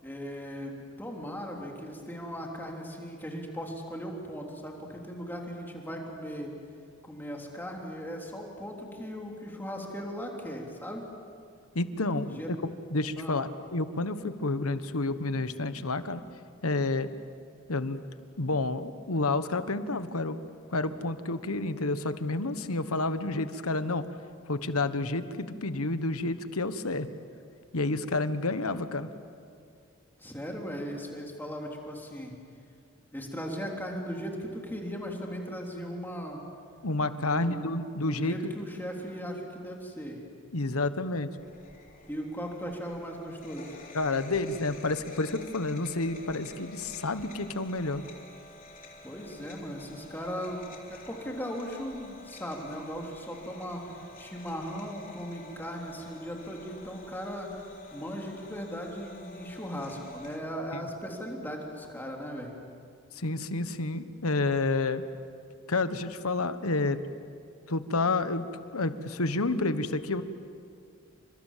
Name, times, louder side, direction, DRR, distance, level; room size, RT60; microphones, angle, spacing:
voice 1, 0.0-6.5 7.0-11.0 12.2-12.5 13.2-13.4 30.2-32.3 33.1-36.4 37.2-37.7 38.0-40.2 42.1-43.7 49.0-57.6 57.9-62.5, equal, 10° left, 0 dB, 3.4 m, -38 dB
voice 2, 11.7-12.6 12.9-16.2 16.6-17.1 17.7-18.0 18.4-20.4 20.7-24.0 24.5-27.1 27.7-29.1 36.8-38.5 40.5-41.3 43.9-48.0 63.1-65.0 65.7-67.0 67.7-68.5 68.7-70.2, left 2 dB, 90° left, 11 dB, 1.3 m, -29 dB
sound 1, 41.4-60.4, left 2 dB, 40° left, 3.6 m, -50 dB
29.0 x 26.0 x 7.5 m, 2.3 s
head